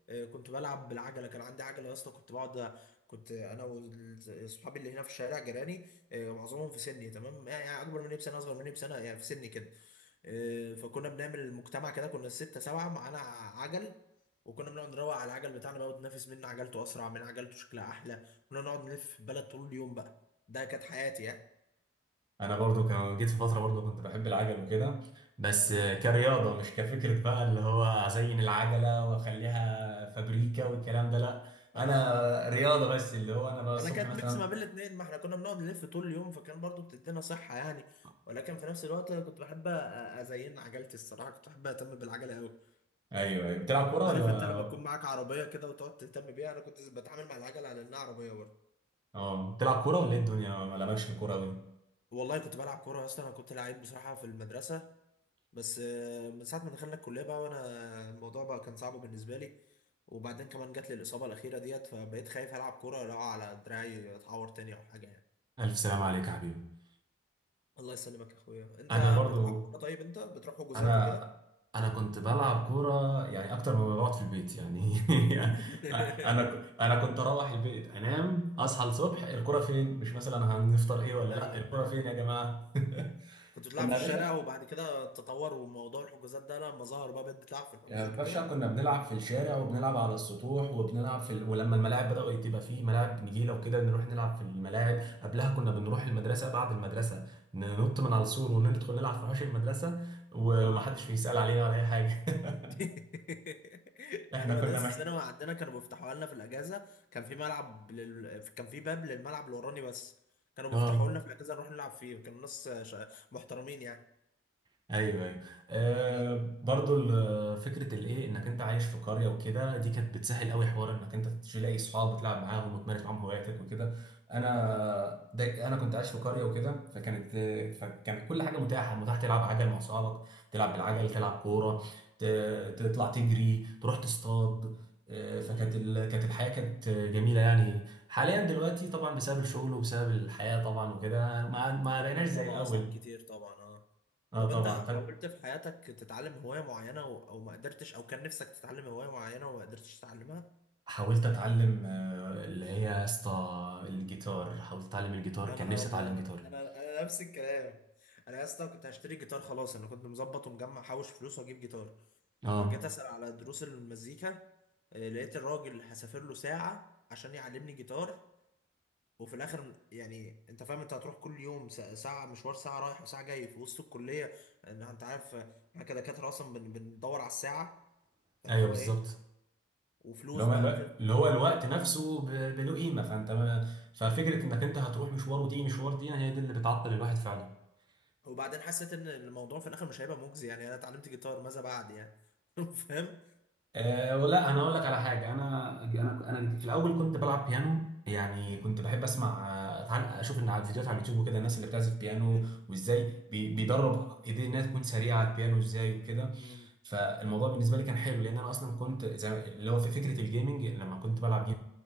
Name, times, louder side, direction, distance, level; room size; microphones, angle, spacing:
voice 1, 0.1-13.9 14.5-20.1 20.5-21.4 25.6-25.9 31.7-32.3 33.7-42.5 44.0-48.5 52.1-54.9 55.5-59.5 60.1-65.2 67.8-71.2 75.4-76.4 81.3-82.1 83.6-88.4 100.6-100.9 102.8-110.1 110.6-114.0 115.9-116.3 124.5-124.8 130.9-131.4 135.4-135.9 142.0-143.8 144.4-150.5 155.4-161.9 162.6-164.4 164.9-166.8 167.1-168.2 169.2-177.8 178.4-178.9 180.0-180.9 184.0-184.3 188.2-192.1 192.6-193.2 198.5-198.7 202.3-202.5 206.4-206.7, left 4 dB, 40° left, 0.4 m, -41 dB
voice 2, 22.4-34.4 43.1-44.7 49.1-51.6 65.6-66.7 68.9-69.6 70.7-71.2 71.7-83.5 83.8-84.3 87.9-102.8 104.3-104.9 110.7-111.1 114.9-143.0 144.3-145.0 150.9-156.4 162.4-162.8 178.5-179.1 180.3-187.5 193.7-211.5, right 2 dB, 20° right, 0.5 m, -31 dB
6.8 x 3.3 x 5.4 m
head